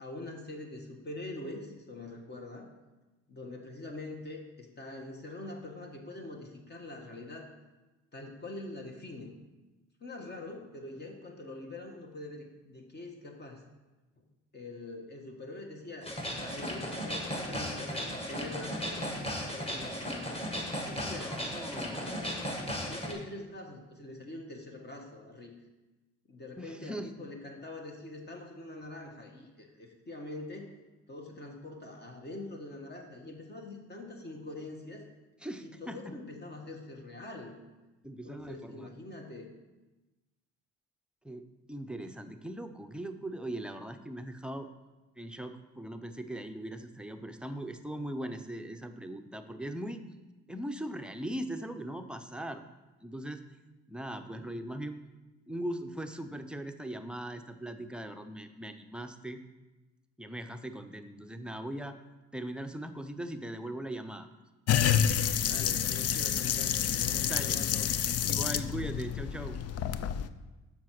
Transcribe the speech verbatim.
a una serie de superhéroes, si eso me recuerda, donde precisamente está encerrada una persona que puede modificar la realidad tal cual él la define. Suena raro, pero ya en cuanto lo liberan uno puede ver de qué es capaz. El, el superhéroe decía, para él es capaz de tener tres brazos, pues se le salió un tercer brazo a Rick. De repente al disco le cantaba decir, estamos en una naranja, y e- efectivamente todo se transporta adentro de una naranja, y empezaba a decir tantas incoherencias, y todo eso empezaba a hacerse real. Empezaron a Entonces, deformar. imagínate, Qué interesante, qué loco, qué locura. Oye, la verdad es que me has dejado en shock porque no pensé que de ahí lo hubieras extraído, pero está muy, estuvo muy buena ese- esa pregunta porque es muy, es muy surrealista, es algo que no va a pasar. Entonces, nada, pues Roger, más bien, un gusto, fue súper chévere esta llamada, esta plática, de verdad me, me animaste, ya me dejaste contento. Entonces, nada, voy a terminar unas cositas y te devuelvo la llamada, pues. dale, cuando quieras entonces, nos vemos en otro Dale, rato. igual, cuídate, chau, chau.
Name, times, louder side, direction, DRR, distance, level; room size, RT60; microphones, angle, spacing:
voice 1, 0.0-2.7 3.3-7.5 8.1-9.4 10.0-13.6 14.2-14.3 14.5-16.1 16.4-20.3 20.8-21.4 21.9-25.5 26.3-30.7 31.1-35.0 35.6-37.6 38.1-39.5 65.4-68.2, left 2 dB, 35° left, 2 dB, 1.3 m, -44 dB
sound 1, 16.0-23.1, equal, 20° left, 1.9 m, -36 dB
voice 2, 21.2-22.2 26.6-27.1 35.4-36.2 38.0-38.9 41.2-41.4 41.7-44.7 45.2-50.0 50.5-52.6 53.0-53.4 53.9-55.0 55.5-59.4 60.2-61.9 62.3-64.3 67.2-67.6 68.2-69.6, right 1 dB, 5° right, 6 dB, 0.6 m, -39 dB
sound 2, 64.7-70.3, left 9 dB, 55° left, 0.5 m, -29 dB
7.4 x 5.9 x 6.0 m, 1.1 s
cardioid pair, 90°, 30 cm